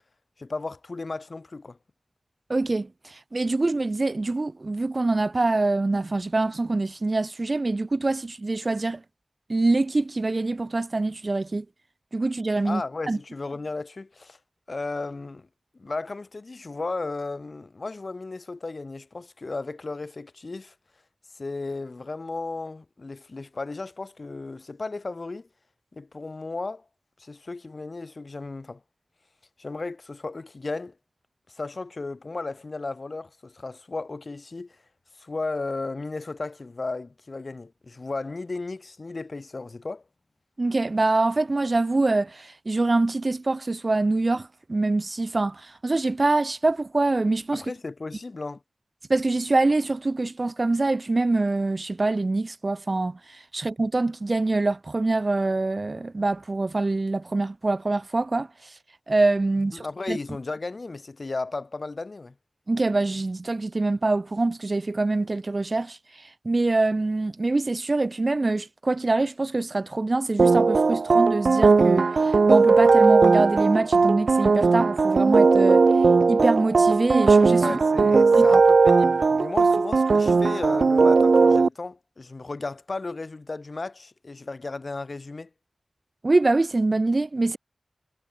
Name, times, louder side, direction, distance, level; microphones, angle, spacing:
voice 1, 0.4-1.8 12.6-14.4 14.7-15.5 15.7-20.7 21.3-25.5 25.9-26.8 27.2-28.8 29.6-31.0 31.5-34.8 35.2-40.0 47.5-48.6 59.6-62.3 77.6-85.5, left 3 dB, 55° left, 4.4 m, -34 dB
voice 2, 2.5-2.9 3.3-9.0 9.5-11.6 12.1-12.8 13.1-13.2 40.6-47.6 49.1-53.2 53.5-58.5 59.1-60.2 62.7-66.0 66.4-75.8 76.3-77.8 78.3-78.6 86.2-87.6, right 2 dB, 45° right, 2.4 m, -24 dB
sound 1, 70.4-81.7, right 4 dB, 80° right, 0.3 m, -18 dB
wide cardioid pair, 55°, 0 cm